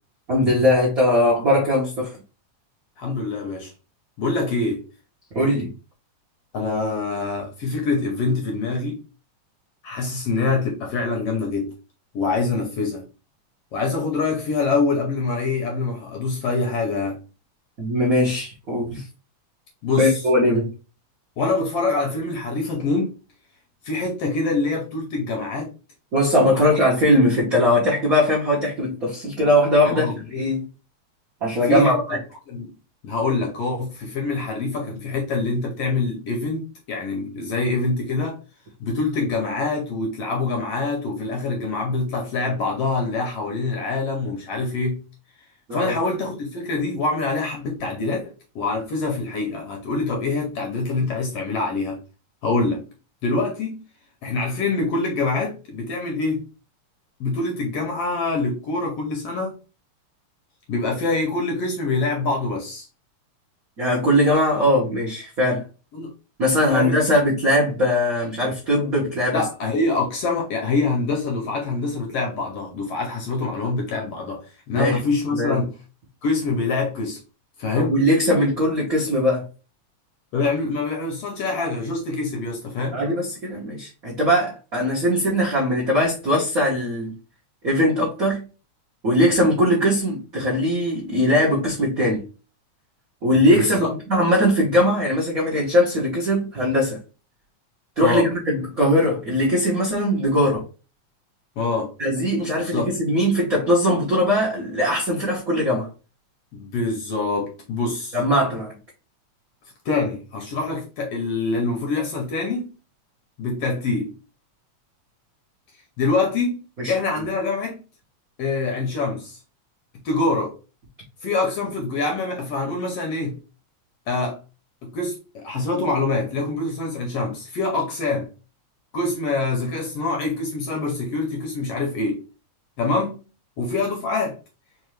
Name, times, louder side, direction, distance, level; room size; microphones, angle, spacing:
voice 1, 0.3-2.2 5.3-5.7 17.8-19.0 20.0-20.7 26.1-30.1 30.3-30.7 31.4-32.2 45.7-45.9 63.8-65.6 66.4-69.4 74.7-75.0 75.3-75.6 77.7-79.4 82.9-87.1 87.6-88.4 89.0-92.2 93.2-97.0 98.0-100.6 102.0-105.9 108.1-108.7 116.8-116.9, left 1 dB, 60° right, 0.9 m, -20 dB
voice 2, 3.0-3.7 4.2-4.9 6.5-9.0 9.8-11.7 12.1-13.0 13.7-17.2 19.8-20.2 21.4-23.1 23.8-25.7 26.5-26.7 29.8-30.4 31.6-32.2 32.5-32.7 33.0-38.4 38.8-45.0 45.7-52.0 52.4-52.9 53.2-53.8 54.2-56.5 57.2-59.6 60.7-62.9 64.5-64.6 65.9-66.1 66.7-66.9 69.3-75.7 76.2-77.2 77.6-78.0 80.3-83.0 93.5-93.9 98.0-98.3 101.6-101.9 102.6-102.9 106.5-108.2 109.8-112.7 113.4-114.1 116.0-116.6 116.9-117.8 118.4-119.4 120.0-120.6 121.2-123.4 124.1-124.4 124.8-128.3 128.9-132.2 132.8-133.2 133.6-134.4, left 3 dB, 70° left, 1.5 m, -25 dB
4.6 x 2.7 x 3.1 m
omnidirectional pair, 3.5 m